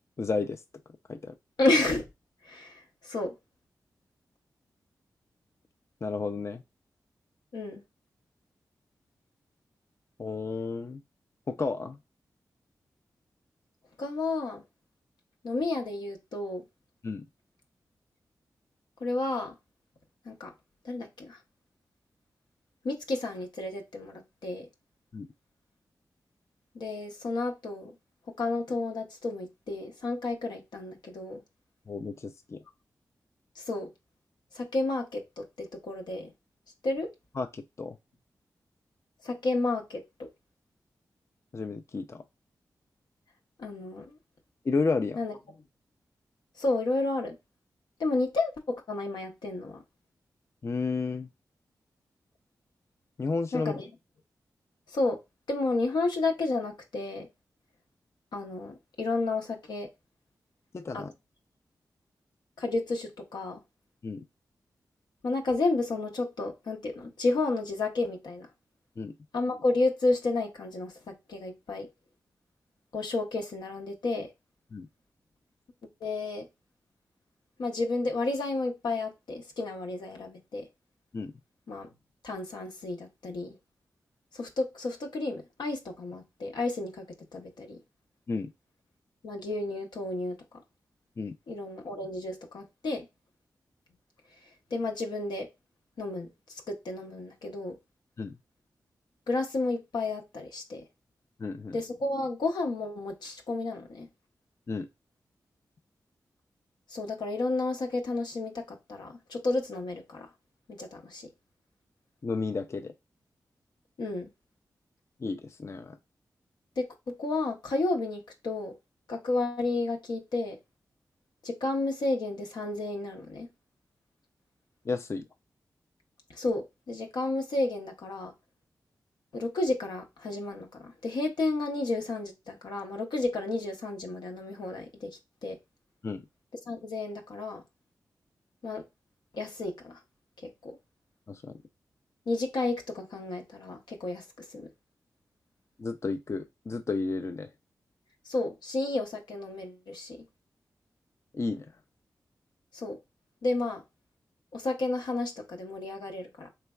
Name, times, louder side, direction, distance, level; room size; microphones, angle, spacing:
voice 1, 0.2-0.6 1.1-1.4 6.0-6.6 10.2-11.0 11.5-12.0 17.0-17.2 25.1-25.3 31.9-32.6 37.4-38.0 41.5-42.2 44.6-45.2 50.6-51.3 53.2-53.7 60.7-61.1 64.0-64.2 69.0-69.1 74.7-74.9 81.1-81.3 88.3-88.5 91.2-91.3 98.2-98.4 101.4-101.8 104.7-104.9 112.2-112.9 115.2-116.0 124.9-125.2 136.0-136.2 141.3-141.6 145.8-147.5 151.3-151.7, left 4 dB, 40° left, 0.4 m, -32 dB
voice 2, 1.6-2.1 2.4-3.3 7.5-7.8 14.0-14.6 15.4-16.6 19.0-19.5 20.3-20.5 20.8-21.4 22.8-24.7 26.7-27.9 28.4-31.4 33.6-33.9 34.5-36.3 36.8-37.1 39.2-40.3 43.6-44.0 45.2-45.3 46.6-47.4 48.0-49.8 53.5-53.9 54.9-55.2 55.5-57.3 58.3-59.9 60.9-61.0 62.6-63.6 65.2-68.5 69.3-71.9 72.9-74.3 76.0-76.5 77.6-80.7 81.7-81.9 82.2-83.6 84.3-87.1 87.3-87.8 89.2-90.4 91.5-93.1 94.7-95.5 96.0-97.8 99.3-100.8 101.7-104.1 106.9-110.3 110.7-111.3 114.0-114.3 116.8-118.7 119.1-120.6 121.4-123.5 126.3-128.3 129.3-135.6 136.7-137.6 138.6-138.8 139.3-140.0 140.6-140.8 142.3-144.7 148.3-150.2 152.7-153.0 153.4-153.8 154.5-156.5, left 2 dB, 80° left, 0.7 m, -31 dB
3.3 x 3.1 x 2.3 m
cardioid pair, 40°, 7 cm